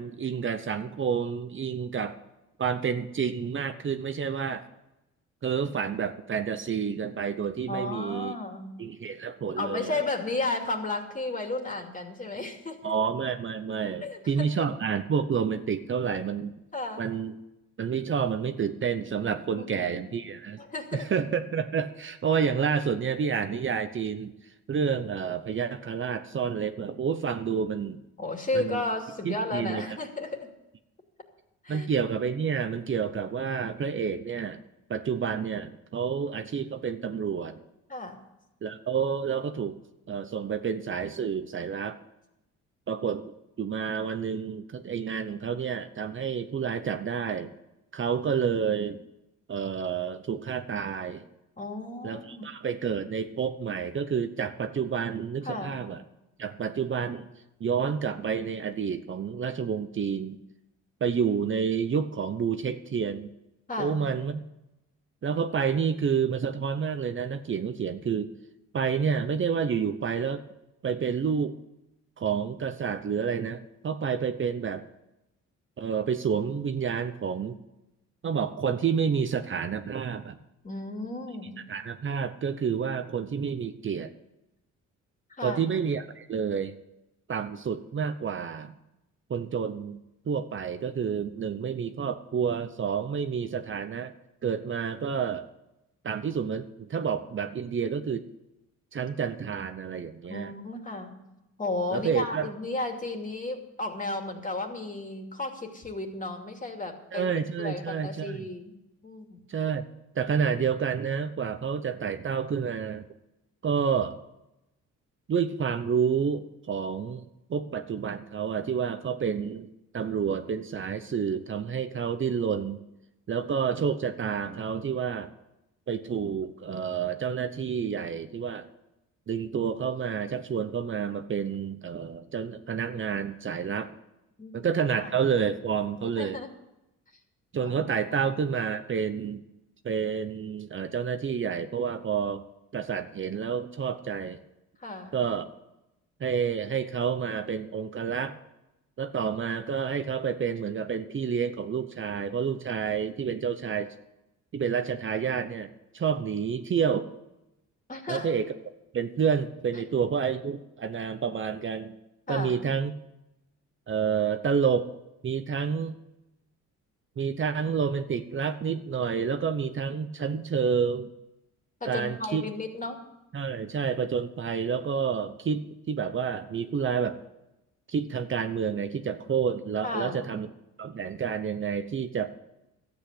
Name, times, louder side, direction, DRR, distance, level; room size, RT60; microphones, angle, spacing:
voice 1, 0.0-2.2 2.6-4.6 5.4-8.3 8.8-10.0 12.8-16.5 17.0-17.3 17.8-20.6 20.9-24.3 24.7-28.0 28.5-28.8 29.2-29.8 31.7-34.6 34.9-37.6 38.6-39.7 40.1-42.0 42.9-47.5 47.9-49.0 49.5-51.2 52.0-56.0 56.4-57.3 57.6-60.4 61.0-63.3 63.8-64.4 65.2-68.3 68.7-70.4 70.8-71.6 72.2-74.8 75.8-77.6 78.2-80.4 81.7-84.1 85.4-86.8 87.3-88.7 89.3-90.0 90.3-94.1 94.4-95.5 96.0-98.2 98.9-100.5 101.9-102.5 107.1-108.4 109.5-109.9 110.2-113.0 113.6-114.2 115.3-119.7 119.9-122.8 123.3-125.3 125.9-128.7 129.3-134.0 134.5-136.4 137.5-139.4 139.8-142.4 142.7-144.4 145.1-145.5 146.2-148.4 149.0-153.9 154.5-157.1 158.1-158.5 158.9-162.0 162.3-163.0 163.9-164.9 165.2-166.0 167.2-171.1 171.9-172.5 173.3-177.2 177.9-180.5 180.8-182.3, right 7 dB, 40° right, 9 dB, 0.9 m, -29 dB
voice 2, 7.7-8.7 9.6-12.9 14.0-14.5 16.7-17.1 19.5-19.9 20.6-21.1 28.2-30.5 31.6-31.9 37.9-38.2 51.6-52.5 55.4-55.9 63.7-64.1 80.6-81.6 85.3-85.7 100.3-101.1 101.6-108.7 109.0-109.4 134.4-134.6 135.0-135.1 136.2-136.5 137.6-137.8 138.1-138.4 144.8-145.1 157.9-158.3 162.3-162.6 171.8-173.0 179.8-180.4, left 2 dB, 25° left, 3 dB, 2.6 m, -34 dB
12.5 x 8.3 x 8.4 m, 0.91 s
cardioid pair, 90°, 30 cm